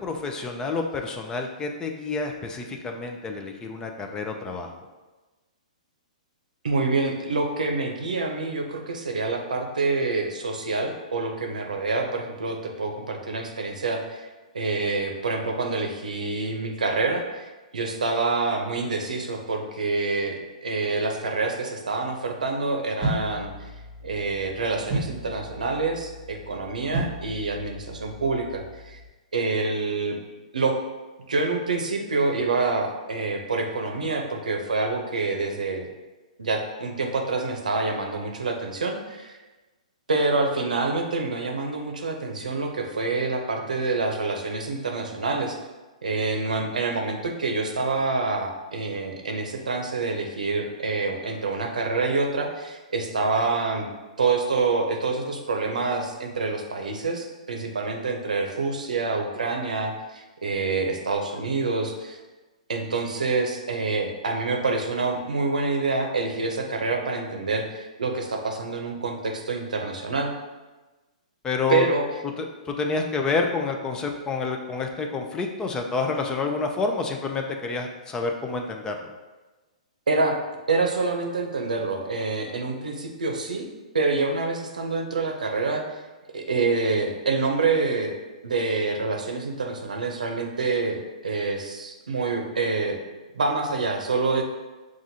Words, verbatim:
profesional o personal, ¿qué te guía específicamente al elegir una carrera o trabajo? Muy bien, lo que me guía a mí, yo creo que sería la parte social o lo que me rodea. Por ejemplo, te puedo compartir una experiencia, eh, por ejemplo, cuando elegí mi carrera, yo estaba muy indeciso porque eh, las carreras que se estaban ofertando eran eh, relaciones internacionales, economía y administración pública. El, lo, yo en un principio iba eh, por economía porque fue algo que desde ya un tiempo atrás me estaba llamando mucho la atención, pero al final me terminó llamando mucho la atención lo que fue la parte de las relaciones internacionales. Eh, no- en el momento en que yo estaba eh, en ese trance de elegir eh, entre una carrera y otra, estaba todo esto, eh, todos estos problemas entre los países, principalmente entre Rusia, Ucrania, eh, Estados Unidos. Entonces, eh, a mí me pareció una muy buena idea elegir esa carrera para entender lo que está pasando en un contexto internacional. Pero, Pero ¿tú, te- tú tenías que ver con el concepto, con el, con este conflicto? O sea, ¿estabas relacionado de alguna forma o simplemente querías saber cómo entenderlo? Era, era solamente entenderlo. Eh, en un principio sí, pero ya una vez estando dentro de la carrera, eh, el nombre de Relaciones Internacionales realmente es muy, eh, va más allá. Solo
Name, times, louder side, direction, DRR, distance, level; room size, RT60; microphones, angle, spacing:
voice 1, 0.0-4.7 71.4-71.9 72.4-79.1, left 4 dB, 15° left, 3 dB, 0.4 m, -28 dB
voice 2, 6.6-14.3 14.5-17.5 17.7-20.4 20.6-23.5 24.0-29.0 29.3-30.2 30.5-30.8 31.3-35.9 36.4-39.4 40.1-45.6 46.0-53.9 54.2-62.2 62.7-70.3 71.7-72.0 80.1-80.3 80.7-83.7 83.9-85.8 86.3-88.1 88.4-93.0 93.3-94.4, right 3 dB, 90° right, 2 dB, 0.7 m, -27 dB
sound 1, 23.0-29.1, right 2 dB, 25° right, 1.0 m, -34 dB
5.9 x 2.5 x 2.7 m, 1.2 s
hypercardioid pair, 130°, 4 cm